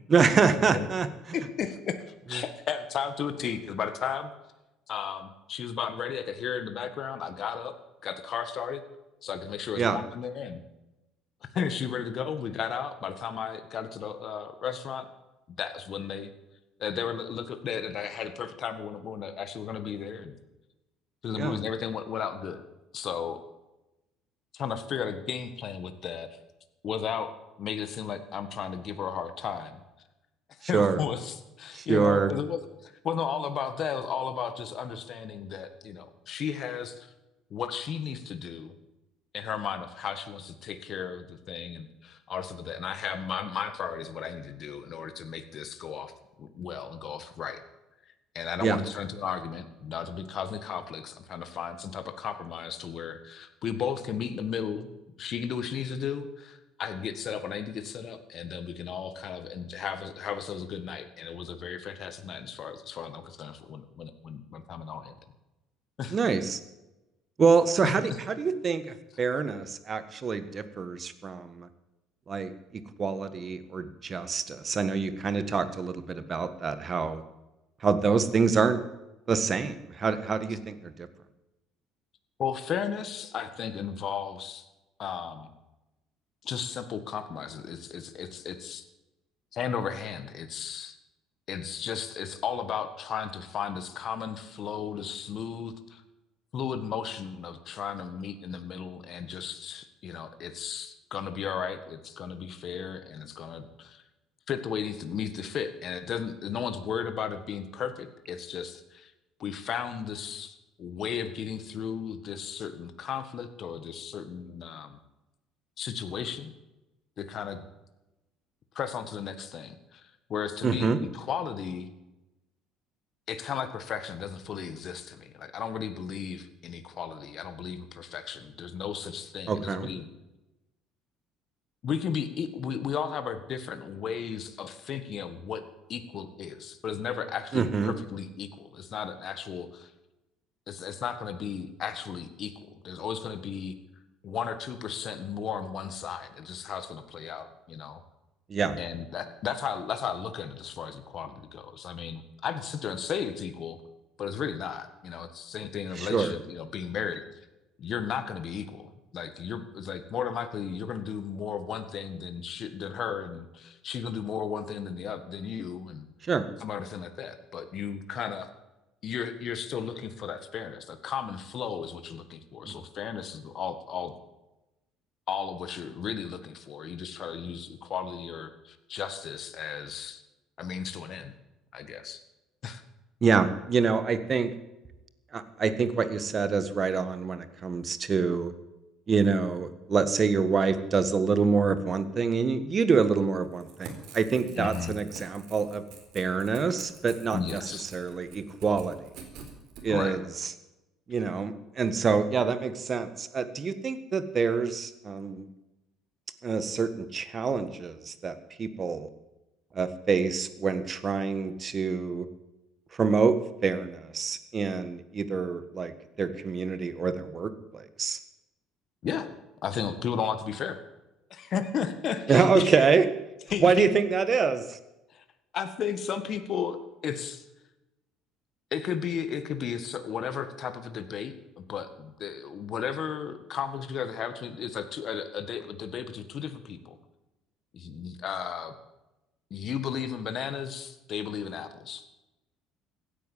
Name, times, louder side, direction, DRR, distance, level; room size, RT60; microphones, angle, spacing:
voice 1, 0.1-1.1 9.8-10.0 21.4-21.6 30.7-31.0 31.7-32.3 48.6-48.8 66.1-66.6 67.4-71.7 72.3-77.2 77.8-78.8 79.3-81.1 120.6-121.0 129.5-129.9 137.5-137.9 148.5-148.8 156.0-156.3 166.3-166.5 172.6-172.7 183.2-184.5 185.3-188.5 189.1-195.8 196.1-198.9 199.8-200.5 201.1-205.5 206.4-209.1 209.7-212.3 212.9-213.4 213.6-215.9 216.2-218.2 222.3-223.1 223.6-224.8, right 5 dB, 30° right, 12 dB, 1.5 m, -26 dB
voice 2, 1.3-4.3 4.9-7.7 8.0-8.8 9.2-10.6 11.5-15.1 15.5-16.3 16.8-20.3 21.2-22.6 22.9-23.4 24.5-26.4 26.8-27.3 27.6-29.8 30.7-37.1 37.5-38.7 39.3-46.1 46.4-47.6 48.3-54.9 55.2-65.1 66.0-66.2 67.8-67.9 82.4-84.6 85.0-85.5 86.4-88.8 89.5-90.9 91.5-96.0 96.5-104.0 104.5-109.1 109.4-115.0 115.8-116.5 117.2-117.6 118.7-121.9 123.3-130.2 131.8-135.6 135.9-139.9 140.7-143.7 144.2-148.0 148.8-153.8 154.2-157.2 157.8-166.1 166.6-168.5 169.0-174.1 175.3-180.2 180.6-181.3 181.7-182.2 182.6-182.8 194.6-195.0 197.3-197.9 199.9-200.2 219.0-219.3 219.6-220.8 221.3-222.9 223.5-224.0 225.1-225.2 225.5-227.4 228.7-237.0 237.7-238.7 239.5-242.0, left 7 dB, 45° left, 9 dB, 1.7 m, -34 dB
Crackle / Tearing, 193.5-199.8, right 6 dB, 70° right, 4.0 m, -47 dB
16.5 x 10.5 x 7.4 m, 0.97 s
cardioid pair, 120°, 0 cm